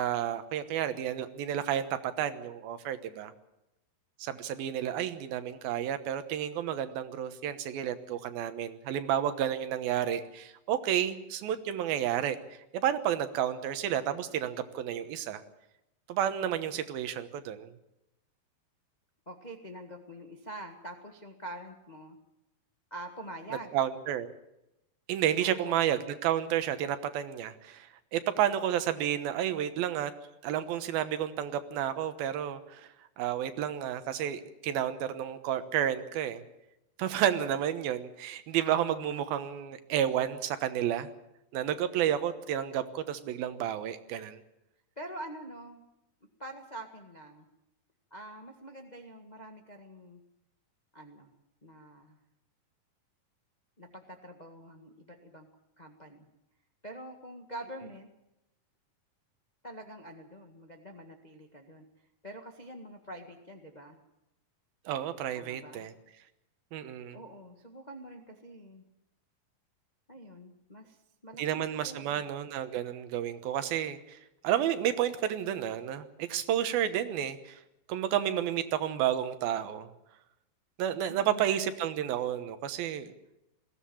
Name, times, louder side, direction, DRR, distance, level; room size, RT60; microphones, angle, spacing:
voice 1, 0.0-1.9 2.2-3.3 4.2-15.4 16.1-17.7 23.7-24.3 25.1-30.1 30.4-32.9 33.2-36.4 37.0-41.1 41.5-44.4 64.9-65.9 66.7-67.2 71.4-74.2 74.4-77.6 77.9-79.9 80.8-83.1, right 10 dB, 85° right, 10 dB, 3.0 m, -31 dB
voice 2, 19.2-22.2 22.9-23.7 25.4-25.8 45.0-45.9 46.4-47.5 48.1-50.2 50.9-51.3 51.6-52.2 53.8-55.5 55.8-56.3 56.8-58.1 59.6-61.8 62.2-64.0 65.3-65.9 67.1-68.8 70.1-71.0 71.2-72.3 81.1-81.5, right 1 dB, 60° left, 3 dB, 0.4 m, -45 dB
21.0 x 16.0 x 8.6 m, 0.89 s
omnidirectional pair, 4.1 m